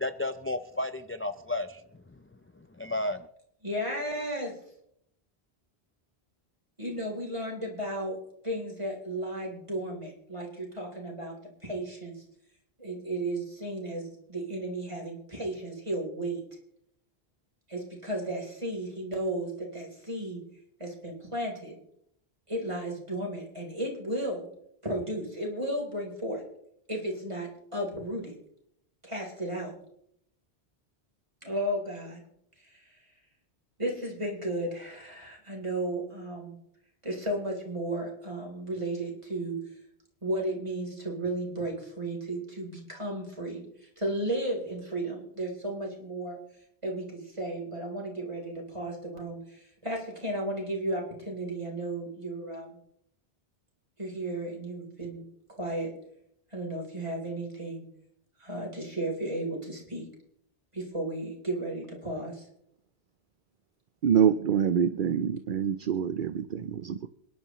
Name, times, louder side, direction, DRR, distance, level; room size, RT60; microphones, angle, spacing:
voice 1, 0.0-1.8 2.8-3.3, left 2 dB, 20° left, 9 dB, 0.3 m, -32 dB
voice 2, 3.6-4.5 6.8-8.2 8.4-11.3 11.6-12.2 12.8-16.4 17.7-20.4 20.8-21.8 22.5-24.5 24.8-26.4 26.9-28.3 29.0-29.7 31.4-32.2 32.6-32.8 33.8-36.6 37.0-39.6 40.2-46.4 46.8-52.8 54.0-55.2 55.6-55.9 56.5-57.8 58.4-60.1 60.7-62.4, right 1 dB, 30° right, -1 dB, 3.8 m, -34 dB
voice 3, 64.0-67.1, right 8 dB, 55° right, 11 dB, 0.7 m, -26 dB
27.5 x 11.0 x 3.1 m, 0.74 s
omnidirectional pair, 1.1 m